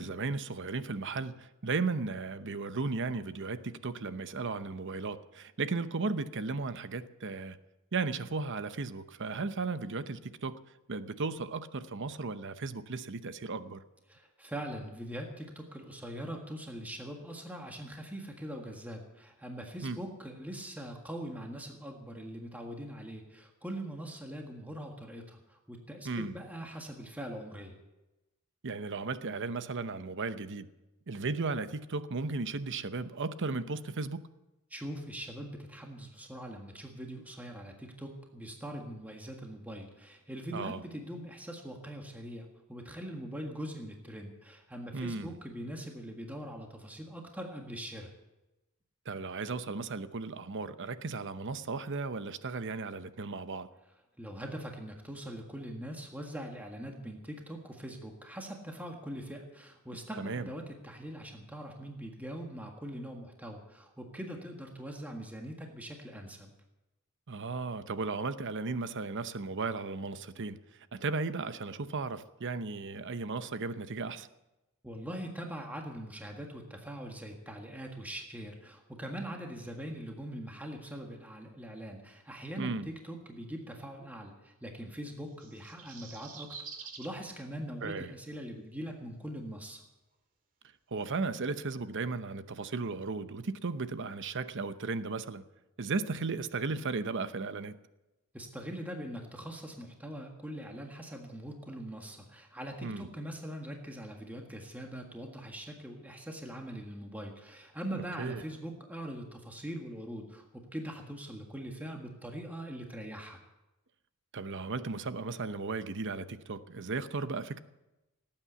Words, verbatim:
الزباين الصغيرين في المحل دايما آه، بيوروني يعني فيديوهات تيك توك لما يسألوا عن الموبايلات، لكن الكبار بيتكلموا عن حاجات آه، يعني شافوها على فيسبوك. فهل فعلا فيديوهات التيك توك بقت بتوصل أكتر في مصر ولا فيسبوك لسه ليه تأثير أكبر؟ فعلا فيديوهات تيك توك القصيرة بتوصل للشباب أسرع عشان خفيفة كده وجذابة. أما مم. فيسبوك لسه قوي مع الناس الأكبر اللي متعودين عليه. كل منصة لها جمهورها وطريقتها، والتأثير مم. بقى حسب الفئة العمرية. يعني لو عملت إعلان مثلا عن موبايل جديد، الفيديو على تيك توك ممكن يشد الشباب أكتر من بوست فيسبوك؟ شوف الشباب بتتحمس بسرعة لما تشوف فيديو قصير على تيك توك بيستعرض مميزات الموبايل. الفيديوهات آه. بتديهم إحساس واقعي وسريع وبتخلي الموبايل جزء من الترند. أما مم. فيسبوك بيناسب اللي بيدور على تفاصيل أكتر قبل الشراء. طب لو عايز أوصل مثلا لكل الأعمار، أركز على منصة واحدة ولا أشتغل يعني على الاتنين مع بعض؟ لو هدفك إنك توصل لكل الناس وزع الإعلانات بين تيك توك وفيسبوك حسب تفاعل كل فئة، واستخدم تمام. أدوات التحليل عشان تعرف مين بيتجاوب مع كل نوع محتوى، وبكده تقدر توزع ميزانيتك بشكل أنسب. آه، طب ولو عملت إعلانين مثلًا لنفس الموبايل على المنصتين، أتابع إيه بقى عشان أشوف أعرف يعني أي منصة جابت نتيجة أحسن؟ والله تابع عدد المشاهدات والتفاعل زي التعليقات والشير، وكمان عدد الزباين اللي جم المحل بسبب الإعل- الإعلان. أحيانا إمم. تيك توك بيجيب تفاعل أعلى، لكن فيسبوك بيحقق مبيعات أكتر. ولاحظ كمان نوعية أوكي. الأسئلة اللي بتجيلك من كل منصة. هو فعلًا أسئلة فيسبوك دايمًا عن التفاصيل والعروض، وتيك توك بتبقى عن الشكل أو الترند مثلًا، إزاي أستغل أستغل الفرق ده بقى في الإعلانات؟ استغل ده بإنك تخصص محتوى كل إعلان حسب جمهور كل منصة. على تيك توك إمم. مثلا ركز على فيديوهات جذابة توضح الشكل والإحساس العملي للموبايل. أما بقى على أوكي. فيسبوك اعرض التفاصيل والعروض، وبكده هتوصل لكل فئة بالطريقة اللي تريحها. طب لو عملت مسابقة مثلًا لموبايل جديد على تيك توك، إزاي أختار بقى فكرة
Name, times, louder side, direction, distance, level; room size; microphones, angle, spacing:
voice 1, 0.0-7.6 7.9-10.6 10.9-13.8 19.8-20.0 26.0-26.4 28.6-30.7 31.1-34.2 40.5-40.8 44.9-45.4 49.1-53.7 60.2-60.5 67.3-70.6 70.9-74.3 82.6-82.9 87.8-88.1 90.9-95.4 95.8-97.8 102.8-103.1 107.9-108.4 114.3-117.6, right 4 dB, 55° right, 0.8 m, -35 dB
voice 2, 14.1-27.8 34.7-48.1 54.2-66.5 74.8-86.6 87.0-89.8 98.3-113.4, right 1 dB, 5° right, 1.7 m, -42 dB
sound 1, 85.3-87.1 88.6-88.7, right 5 dB, 40° right, 2.0 m, -46 dB
18.0 x 8.9 x 8.1 m
head